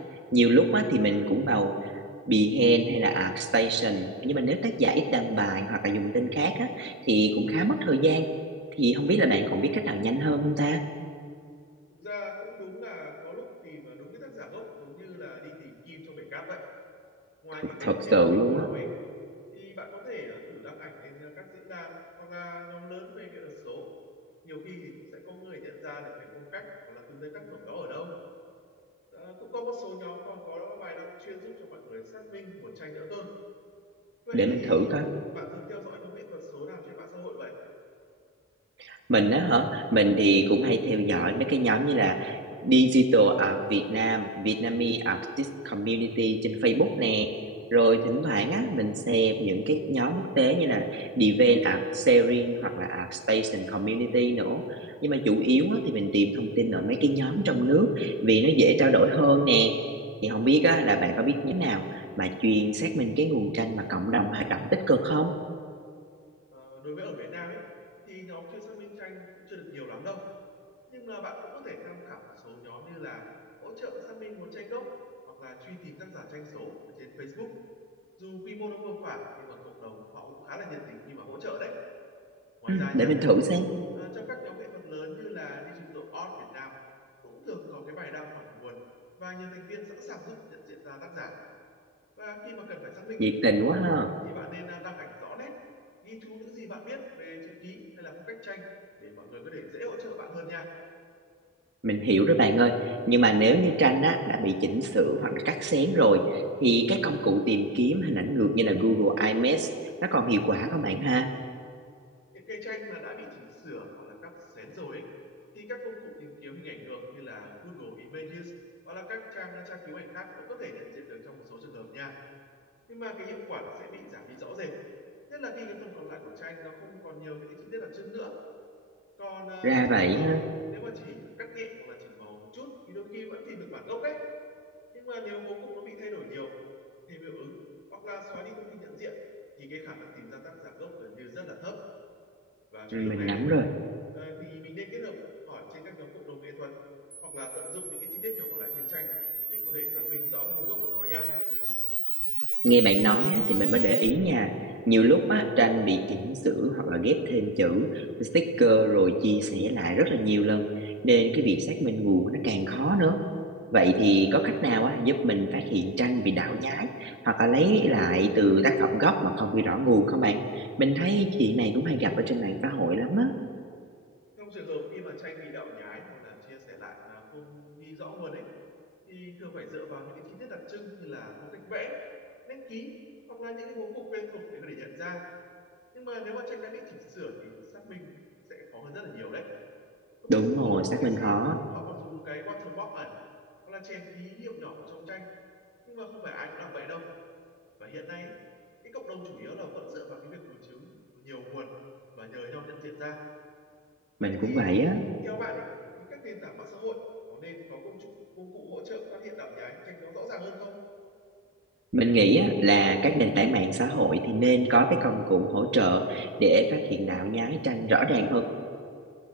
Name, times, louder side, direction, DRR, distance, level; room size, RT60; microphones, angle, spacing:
voice 1, 0.3-1.7 2.3-8.3 8.8-10.8 17.8-18.7 34.3-35.1 38.8-47.3 47.7-54.6 55.0-59.7 60.2-65.3 82.7-83.7 93.2-94.1 101.8-109.7 110.0-111.3 129.6-130.4 142.9-143.7 152.6-163.2 163.7-173.3 190.3-191.6 204.2-205.0 211.9-218.4, right 2 dB, 60° right, 6 dB, 1.8 m, -24 dB
voice 2, 11.9-16.6 17.4-18.9 19.5-23.9 24.4-28.1 29.1-33.3 34.3-35.0 35.3-37.5 66.5-67.6 68.0-70.2 70.9-73.2 73.6-74.9 75.4-77.5 78.2-81.8 82.6-83.1 83.9-86.7 87.2-88.8 89.2-91.3 92.2-93.3 94.2-95.5 96.0-98.6 99.0-100.7 112.3-115.1 115.5-118.5 118.8-122.1 122.9-124.7 125.3-128.3 129.2-130.3 130.7-134.2 134.9-136.5 137.1-137.6 137.9-139.1 139.6-141.8 142.7-143.4 144.1-145.2 145.5-146.7 147.2-149.1 149.5-151.3 174.4-178.4 179.1-181.9 182.5-182.9 183.3-185.2 185.9-188.2 188.5-189.4 190.2-193.1 193.7-195.3 195.9-197.0 197.8-198.3 198.9-201.7 202.1-203.2 204.2-205.6 206.1-207.0 207.3-208.1 208.4-210.7, left 2 dB, 60° left, 3 dB, 3.9 m, -41 dB
Camera, 147.1-154.1, right 4 dB, 10° right, 0.6 m, -30 dB
29.5 x 17.5 x 7.8 m, 2.3 s
head